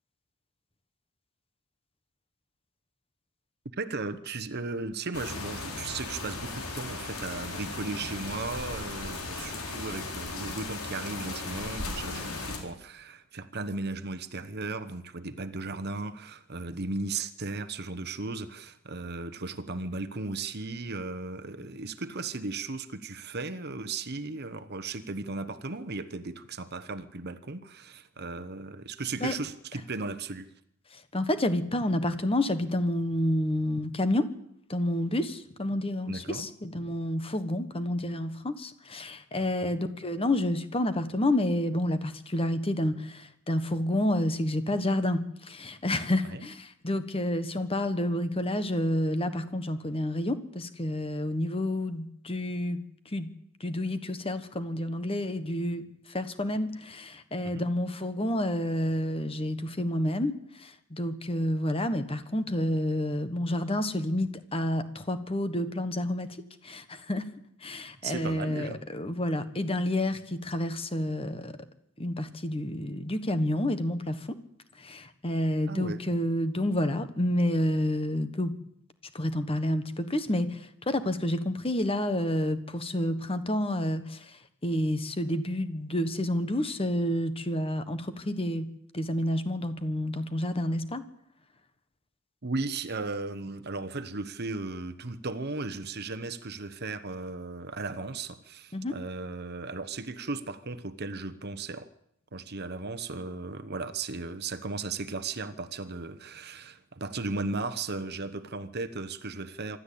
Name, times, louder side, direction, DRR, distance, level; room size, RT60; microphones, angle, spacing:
voice 1, 3.8-30.5 36.1-36.5 39.6-39.8 46.3-46.4 57.4-57.6 68.0-68.8 75.7-76.0 92.4-101.9 102.3-109.8, right 3 dB, 50° right, 12 dB, 1.1 m, -36 dB
Raining lightly, 5.1-12.6, left 3 dB, 75° left, 4.4 m, -37 dB
voice 2, 30.9-34.3 34.7-53.3 53.6-66.4 66.6-67.3 67.6-71.6 72.0-74.4 74.8-78.5 79.1-88.7 88.9-91.0 98.7-99.0, left 1 dB, 25° left, 10 dB, 1.3 m, -29 dB
25.5 x 12.5 x 8.6 m, 0.75 s
head